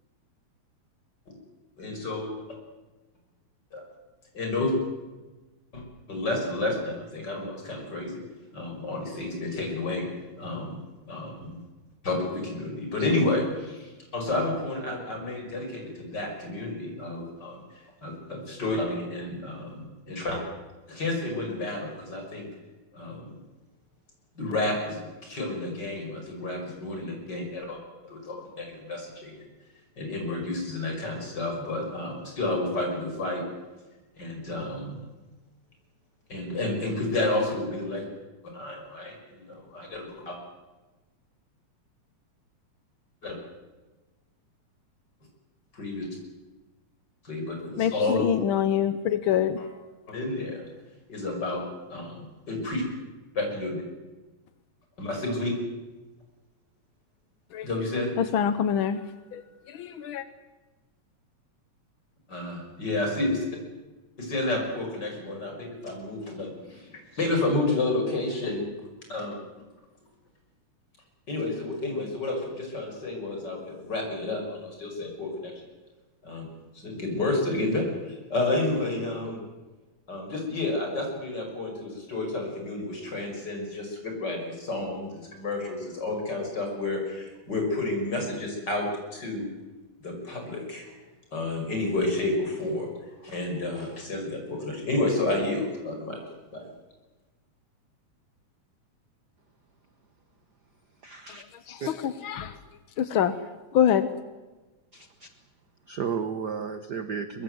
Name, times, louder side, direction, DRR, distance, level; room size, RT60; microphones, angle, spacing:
voice 1, 1.8-2.3 3.7-3.8 4.3-4.7 5.7-8.2 8.5-10.1 10.4-10.8 11.1-11.6 12.0-20.4 20.9-22.4 22.9-23.3 24.3-27.8 28.0-29.4 30.0-33.4 34.2-35.0 36.3-38.0 38.4-40.4 43.2-43.4 45.7-46.1 47.2-48.3 49.6-49.7 50.1-50.7 51.1-51.6 51.9-52.8 53.3-53.8 55.0-55.5 57.6-58.1 62.3-63.4 64.2-68.6 69.1-69.4 71.3-75.6 76.2-76.5 76.7-79.4 80.1-88.9 89.1-89.5 90.0-90.9 91.3-92.9 93.2-96.2 96.5-96.7, left 2 dB, 35° left, 2 dB, 6.4 m, -30 dB
voice 2, 47.8-49.6 57.5-57.7 58.2-59.0 59.3-59.4 59.7-60.2 101.7-102.6 103.0-103.3 103.7-104.1, left 9 dB, 70° left, 12 dB, 1.2 m, -25 dB
voice 3, 101.0-101.4 101.8-101.9 104.9-105.3 105.9-107.4, right 6 dB, 60° right, 9 dB, 1.1 m, -33 dB
23.5 x 22.0 x 7.9 m, 1.2 s
omnidirectional pair, 3.4 m